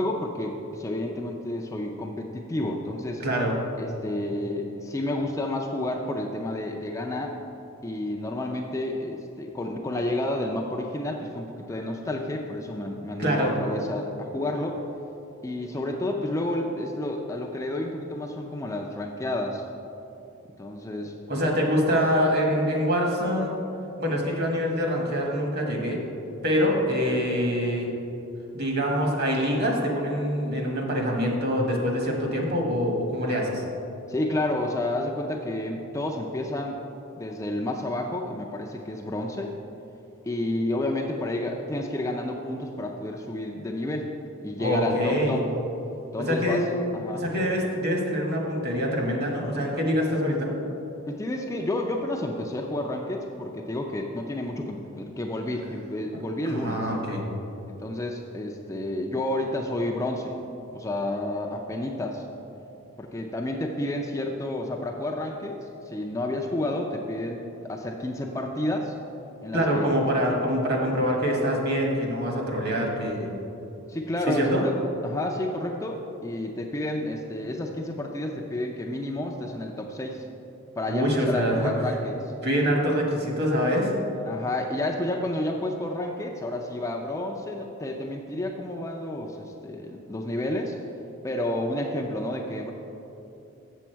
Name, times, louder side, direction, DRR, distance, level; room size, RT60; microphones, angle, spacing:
voice 1, 0.0-3.2 3.8-7.4 7.8-14.8 15.4-19.6 20.6-21.1 34.1-36.8 37.1-39.5 40.2-44.1 44.4-45.5 46.1-46.6 46.9-47.2 51.1-56.9 57.7-60.4 60.7-62.2 63.0-69.0 69.4-69.9 73.9-74.7 75.0-80.2 80.8-82.3 84.2-90.8 91.2-92.7, left 1 dB, 15° left, 0 dB, 0.4 m, -30 dB
voice 2, 3.2-3.6 13.2-13.6 21.3-23.5 24.0-26.0 26.4-27.9 28.5-33.6 44.6-45.4 46.2-46.6 47.2-50.5 56.4-57.2 69.5-73.3 74.3-74.7 80.9-81.7 82.4-83.9, equal, 45° right, 0 dB, 1.3 m, -25 dB
7.3 x 7.0 x 4.5 m, 2.9 s
head